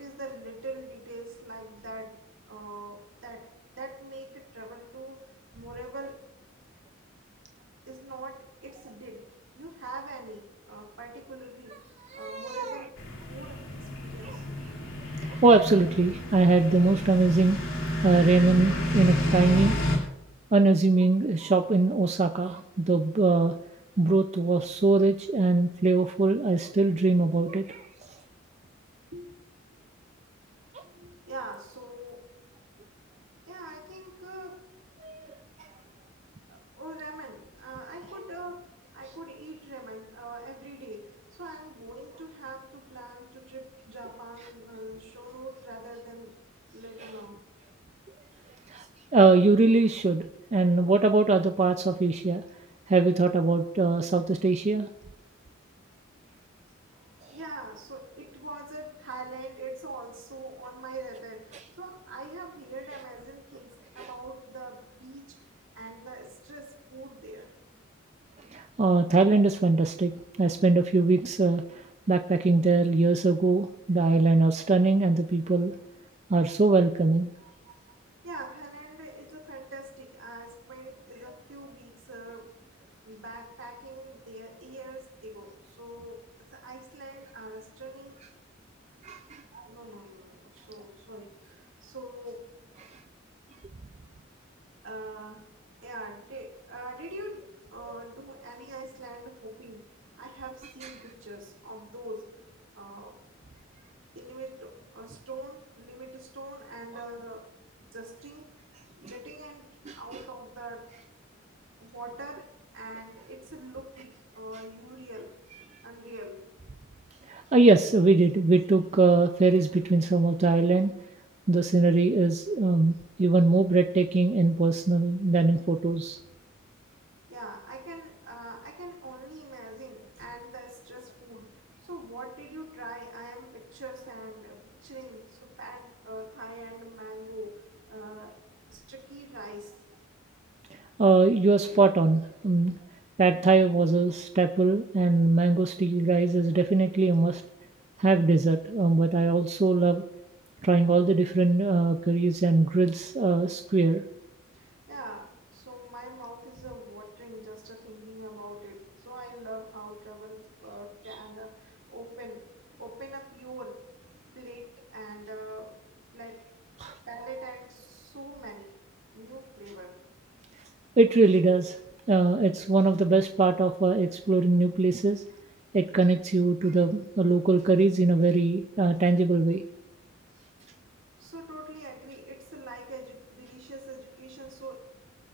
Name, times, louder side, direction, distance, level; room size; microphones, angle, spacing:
voice 1, 0.0-3.5 3.8-5.3 5.5-6.3 7.9-11.9 12.1-13.0 13.3-14.5 29.1-29.4 29.7-29.8 30.8-32.3 33.5-34.6 36.5-46.3 46.7-47.4 48.4-48.5 50.6-50.8 56.9-65.4 65.7-67.5 78.2-82.6 83.0-88.2 89.7-92.5 94.8-95.5 95.8-99.9 100.2-102.3 102.7-103.2 104.1-107.5 107.8-108.5 109.1-110.9 111.8-115.4 115.8-116.4 127.3-138.4 138.7-139.7 154.5-162.4 162.8-163.8 164.3-165.7 166.1-166.5 167.1-168.8 169.1-170.0 180.4-180.5 181.2-184.8, right 2 dB, 75° right, 2.4 m, -43 dB
voice 2, 12.1-12.6 14.2-14.4 15.2-17.6 18.0-19.8 20.5-23.5 24.0-27.8 30.7-30.8 35.0-35.3 48.7-48.9 49.1-52.4 52.9-54.9 64.0-64.1 68.5-70.1 70.4-75.7 76.3-77.3 89.0-89.7 109.9-110.0 117.3-120.9 121.5-126.2 141.0-142.7 143.2-147.4 148.0-150.0 150.6-154.0 166.8-167.0 171.0-171.8 172.1-175.2 175.7-179.6, right 3 dB, 35° right, 0.4 m, -22 dB
sound 1, 13.0-20.0, left 1 dB, 85° left, 2.9 m, -30 dB
22.5 x 11.5 x 2.5 m
head